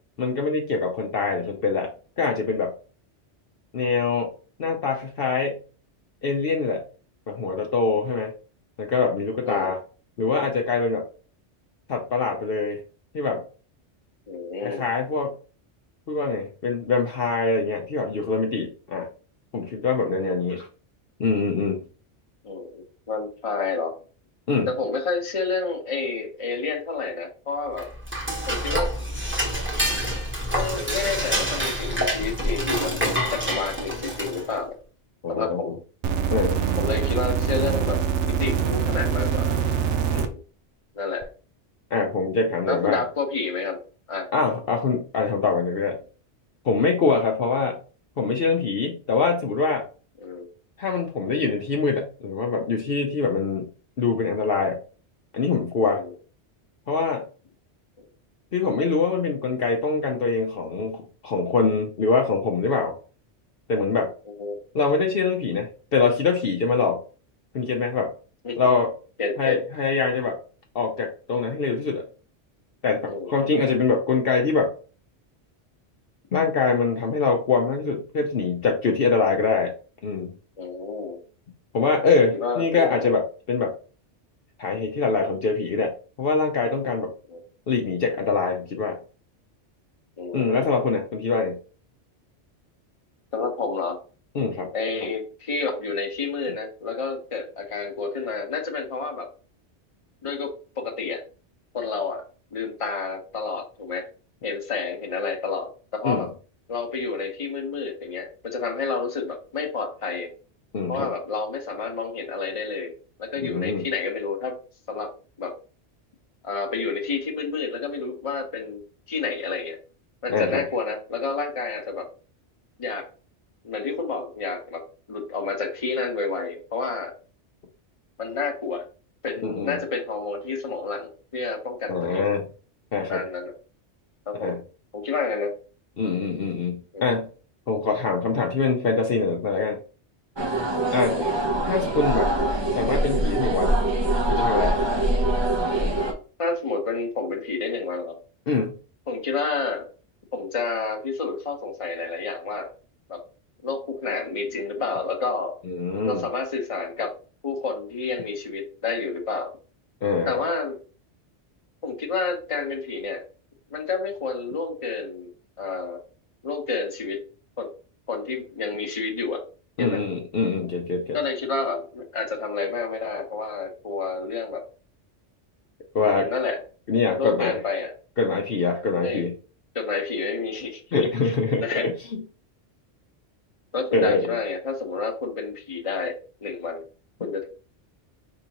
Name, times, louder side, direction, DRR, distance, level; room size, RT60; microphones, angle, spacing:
voice 1, 0.2-1.9 2.2-2.7 3.7-4.3 4.6-5.6 6.2-6.8 7.3-8.3 8.8-9.8 10.2-11.0 11.9-12.8 13.1-13.4 14.6-15.3 16.1-19.1 19.5-20.7 21.2-21.9 24.5-24.7 35.2-35.6 36.3-36.5 41.9-43.0 44.3-46.0 46.6-47.8 48.2-49.9 50.8-53.7 54.0-54.8 55.3-56.0 56.9-57.3 58.5-62.9 63.7-64.1 64.7-67.0 67.5-68.1 68.6-68.9 69.4-70.4 70.7-72.0 72.8-74.7 76.3-79.7 80.0-80.3 81.7-83.7 84.6-87.1 87.7-89.0 90.3-91.6 94.3-94.7 106.0-106.2 110.7-111.1 113.4-113.9 120.3-120.6 129.4-129.8 131.9-132.4 132.9-133.2 134.4-134.6 136.0-137.3 137.7-139.8 140.9-141.2 141.6-142.3 142.8-143.8 144.3-144.8 148.5-148.8 155.7-156.2 160.0-160.4 169.8-171.2 175.9-176.3 176.9-177.6 178.2-179.3 180.9-182.2 183.9-184.2, left 4 dB, 60° left, 2 dB, 0.9 m, -24 dB
voice 2, 14.3-14.8 20.2-20.4 22.4-23.9 24.7-27.9 28.5-28.9 30.5-34.8 35.3-35.8 36.8-39.6 40.1-40.4 40.9-41.3 42.7-43.8 44.1-44.3 50.2-50.5 55.8-56.1 58.0-58.1 64.4-64.6 68.4-68.6 69.2-69.6 73.1-73.3 80.6-81.2 82.1-83.1 87.3-87.4 90.2-90.7 93.3-94.0 94.7-99.3 100.2-101.2 101.7-102.3 102.5-104.1 104.4-106.3 106.7-110.3 110.9-112.9 113.2-114.6 114.9-115.1 115.4-115.5 116.4-118.8 119.1-119.8 120.2-122.1 122.8-123.1 123.6-124.8 125.1-127.1 128.2-128.8 129.2-132.3 133.1-133.5 134.3-134.6 134.9-135.5 136.9-137.1 140.9-141.3 146.4-148.2 149.1-149.9 150.3-152.7 153.1-153.2 153.6-155.6 156.0-157.1 157.4-159.5 160.3-160.7 161.8-163.2 163.7-165.3 165.6-166.0 166.4-167.2 167.6-167.7 168.1-169.4 169.8-170.0 171.1-174.6 176.0-176.6 177.2-177.9 179.0-179.2 179.7-180.8 181.6-181.9 183.7-186.1 186.4-186.8 187.2-187.5, left 4 dB, 30° left, 3 dB, 0.9 m, -29 dB
Dishes pots and pans / Cutlery silverware, 27.7-34.6, equal, 10° right, 1.0 m, -27 dB
sound 1, 36.0-40.3 41.2-41.3, right 8 dB, 80° right, 1.0 m, -24 dB
sound 2, 140.4-146.1, right 1 dB, 30° right, 0.7 m, -23 dB
4.9 x 3.7 x 2.9 m, 0.37 s
omnidirectional pair, 1.2 m